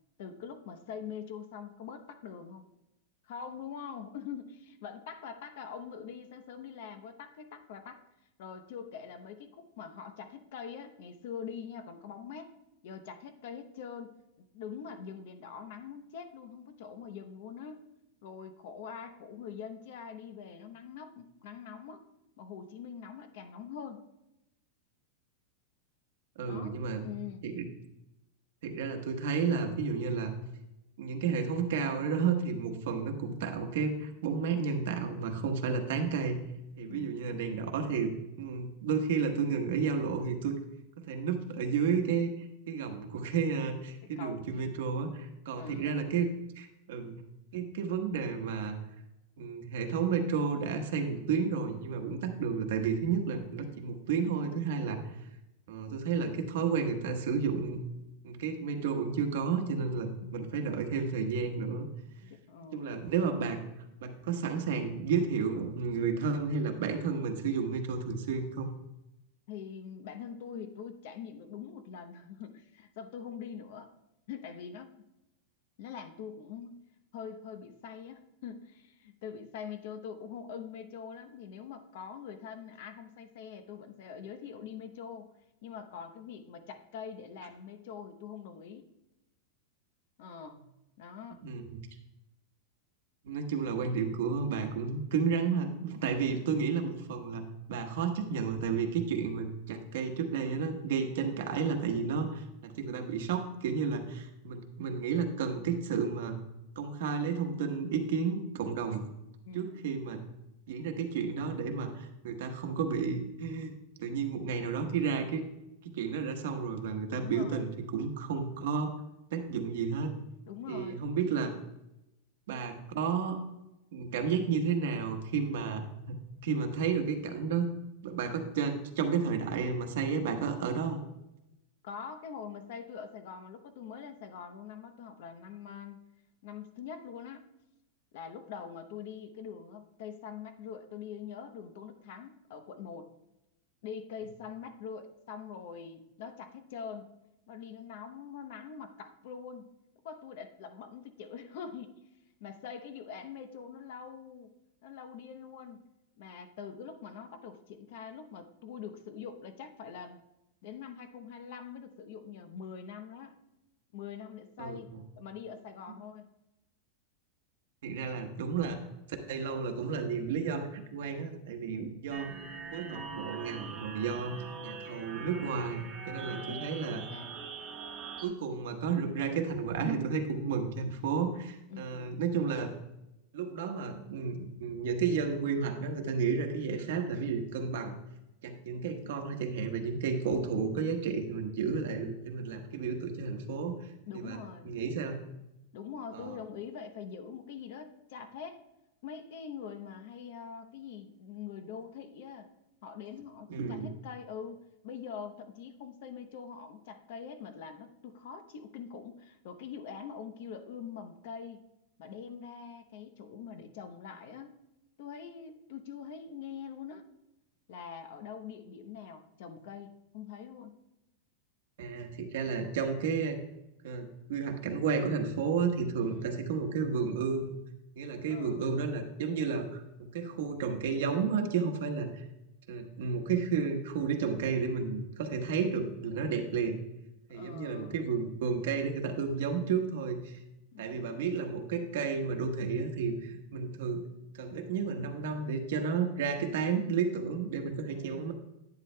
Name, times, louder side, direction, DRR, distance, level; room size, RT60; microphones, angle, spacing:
voice 1, 0.2-2.6 3.2-8.0 8.4-12.5 12.8-17.8 18.2-22.1 22.4-24.0 26.5-27.4 36.9-37.2 44.2-44.7 45.5-46.0 60.2-60.6 62.3-63.1 69.5-73.9 74.3-74.9 75.8-76.8 77.1-85.3 85.6-88.9 90.2-91.4 109.5-109.8 117.1-117.7 120.5-121.0 131.8-136.0 136.4-137.5 138.1-143.1 143.8-147.0 147.5-149.7 150.0-152.0 152.4-154.5 154.8-155.9 156.2-160.2 160.6-163.4 163.9-166.3 176.3-177.3 181.7-182.2 194.1-194.7 195.7-198.6 199.0-202.5 202.8-211.7 212.0-214.5 215.0-217.0 217.7-220.8 222.5-222.8 226.0-226.3 228.3-228.9 237.3-238.0 240.7-241.2 247.9-248.3, left 7 dB, 55° left, 9 dB, 0.8 m, -44 dB
voice 2, 26.4-27.0 27.4-27.7 28.6-30.3 31.0-36.4 36.8-40.6 41.0-46.3 46.5-47.2 47.5-48.8 49.4-55.0 55.7-57.8 58.2-61.9 62.2-62.3 62.7-63.6 64.0-68.7 91.4-91.8 93.2-97.4 97.7-106.4 106.8-109.1 109.5-110.2 110.7-115.4 115.8-118.9 119.3-120.1 120.7-121.5 122.5-123.4 123.9-126.2 126.4-127.7 128.0-131.0 164.6-165.0 167.8-168.9 169.3-172.3 172.7-177.0 178.2-182.7 183.3-188.0 188.4-194.4 194.6-195.2 196.1-196.4 203.5-203.9 221.8-223.4 223.8-227.6 228.0-232.2 232.7-236.8 237.3-240.4 240.8-244.1 244.3-248.3, right 5 dB, 65° right, 5 dB, 1.1 m, -32 dB
sound 1, 172.1-178.3, right 5 dB, 15° right, 1.3 m, -43 dB
10.5 x 9.3 x 2.2 m, 0.90 s
supercardioid pair, 170°, 0 cm